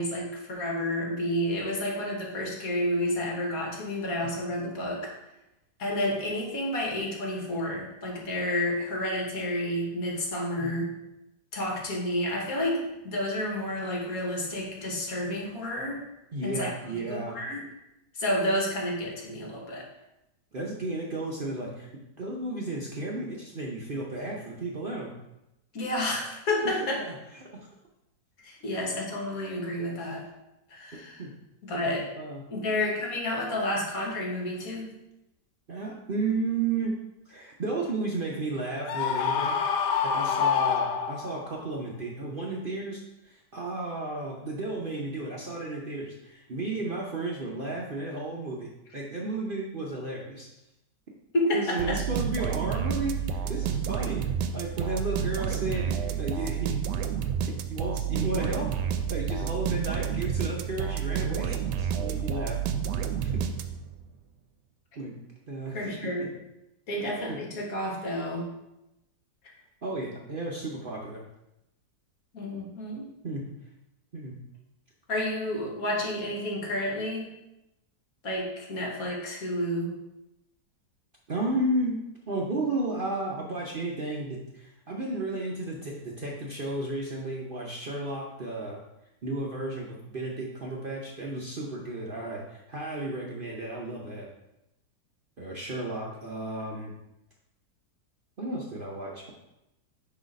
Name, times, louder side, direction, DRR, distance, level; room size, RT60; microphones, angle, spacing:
voice 1, 0.0-5.1 5.8-10.9 11.5-16.0 16.4-17.6 18.1-19.8 25.7-27.0 28.4-30.3 30.7-31.2 31.6-32.0 32.5-34.9 51.3-52.0 65.7-66.3 66.9-68.5 72.3-73.1 75.1-77.3 78.2-80.0, left 1 dB, 55° left, -1 dB, 1.6 m, -30 dB
voice 2, 16.3-17.3 20.5-21.9 22.2-25.1 26.6-27.2 27.5-27.6 31.2-31.3 32.2-32.4 35.7-36.9 37.3-39.6 40.0-50.5 51.5-54.2 54.5-56.8 57.7-58.7 59.1-62.6 63.2-63.4 65.0-65.1 65.5-66.1 67.0-67.4 69.8-71.2 73.2-73.4 74.1-74.3 81.3-82.0 82.3-88.8 89.2-94.3 95.4-96.9 98.4-99.3, right 2 dB, 55° right, -3 dB, 0.6 m, -33 dB
Screaming, 38.9-41.5, left 7 dB, 80° left, 1.2 m, -26 dB
sound 1, 51.8-64.0, right 8 dB, 80° right, 1.2 m, -30 dB
6.1 x 3.2 x 5.2 m, 0.91 s
omnidirectional pair, 1.9 m